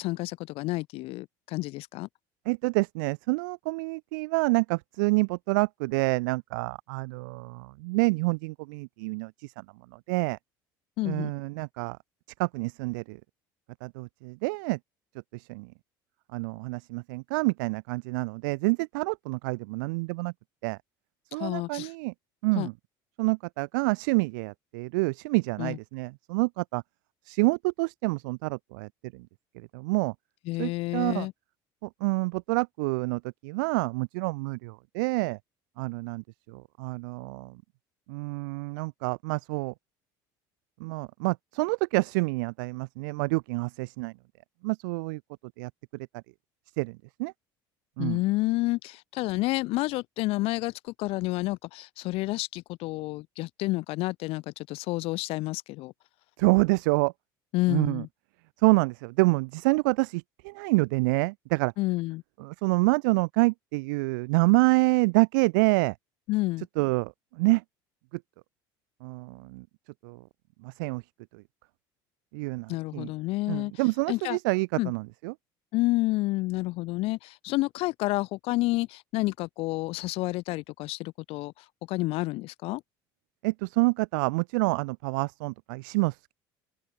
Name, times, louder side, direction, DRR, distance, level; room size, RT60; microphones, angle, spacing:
voice 1, 0.0-2.1 11.0-11.3 21.3-21.9 22.6-22.7 25.6-25.8 30.5-31.3 48.0-55.9 57.5-58.1 61.8-62.2 66.3-66.7 72.7-73.7 74.1-74.4 74.8-74.9 75.7-82.8, left 20 dB, 70° left, 1.7 m, -29 dB
voice 2, 2.4-9.6 10.1-10.4 11.0-12.0 12.4-13.2 13.8-14.8 15.3-15.7 16.3-20.3 20.6-20.8 21.3-22.1 22.4-22.7 23.2-26.8 27.2-29.3 29.5-30.1 30.6-31.3 31.8-35.4 35.8-37.5 38.1-39.7 40.8-44.1 44.6-45.2 45.6-46.2 46.8-47.3 48.0-48.2 56.4-57.1 57.7-58.0 58.6-61.7 62.4-65.9 66.8-67.6 69.0-69.6 70.0-70.2 70.6-71.0 71.3-71.4 72.3-73.1 73.5-75.3 83.4-86.3, right 27 dB, 85° right, 2.9 m, -27 dB
open air
supercardioid pair, 95°, 10 cm